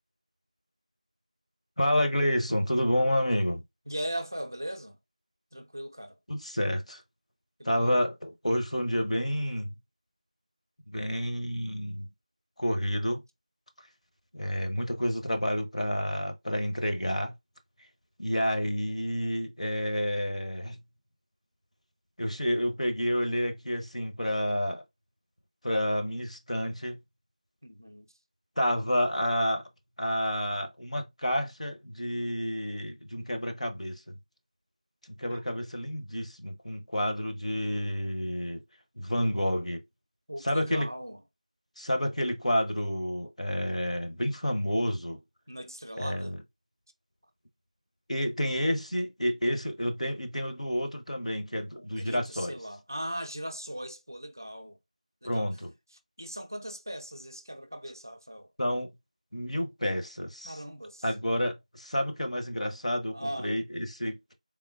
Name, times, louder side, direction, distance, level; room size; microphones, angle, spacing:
voice 1, 1.8-3.6 6.3-7.0 7.6-9.7 10.9-12.1 12.6-13.2 14.3-17.3 18.2-20.8 22.2-24.8 25.6-27.0 28.6-29.7 30.0-34.2 35.1-38.6 39.0-39.8 40.4-40.9 41.8-45.2 46.0-46.4 48.1-52.6 55.2-55.7 58.6-58.9 59.3-60.6 61.0-64.3, equal, 65° left, 1.0 m, -29 dB
voice 2, 3.9-5.0 5.5-6.2 7.6-8.0 27.6-28.1 35.3-35.4 40.3-41.2 45.5-46.3 51.8-54.8 55.2-55.5 56.2-58.5 60.4-61.0 63.1-63.5, equal, 30° right, 0.4 m, -39 dB
3.6 x 3.3 x 2.3 m
figure-of-eight pair, 180°, 4 cm